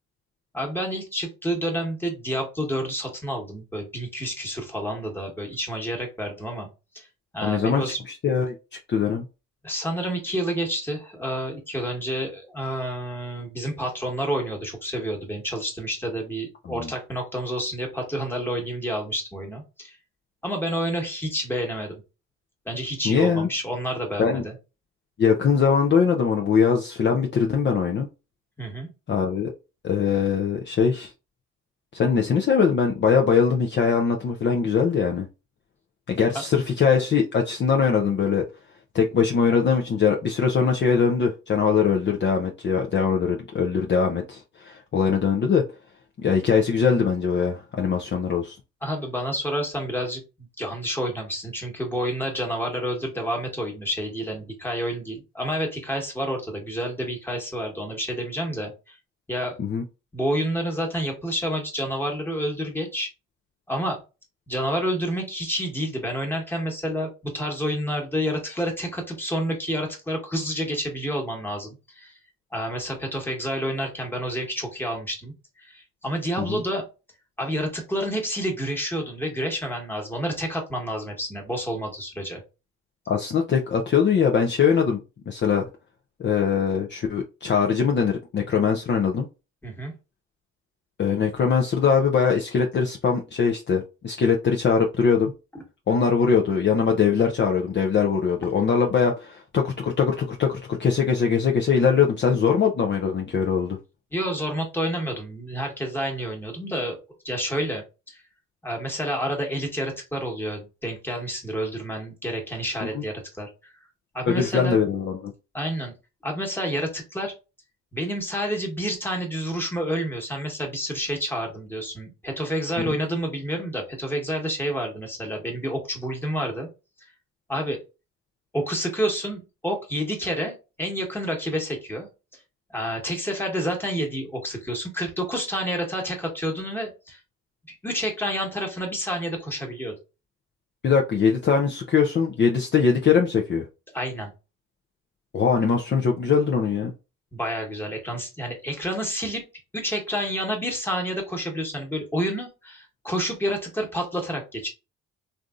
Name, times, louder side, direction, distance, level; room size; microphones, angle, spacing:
voice 1, 0.5-6.7 6.9-7.1 7.3-8.0 9.6-20.0 20.4-22.0 22.7-24.5 28.6-28.9 36.3-36.4 48.8-59.0 59.3-59.6 60.1-63.1 63.7-64.0 64.5-72.2 72.5-76.8 77.4-82.4 89.6-89.9 104.1-107.0 107.2-108.2 108.6-113.7 114.1-114.8 115.5-115.9 116.2-117.3 117.9-126.7 127.5-127.8 128.5-132.1 132.7-137.2 137.7-139.9 143.9-144.3 147.3-149.4 149.7-154.7, equal, 5° left, 1.3 m, -29 dB
voice 2, 7.4-7.9 8.2-9.2 16.7-16.9 23.0-23.5 24.2-24.4 25.2-28.1 29.1-29.5 29.8-31.1 31.9-35.3 36.1-38.4 38.9-45.6 46.2-48.6 59.6-59.8 76.4-76.6 83.1-85.6 86.2-89.3 91.0-95.3 95.9-103.8 112.9-113.0 114.3-115.3 122.9-123.0 140.8-143.7 145.3-146.9, left 6 dB, 40° left, 0.5 m, -22 dB
3.3 x 2.6 x 2.4 m
cardioid pair, 90°, 30 cm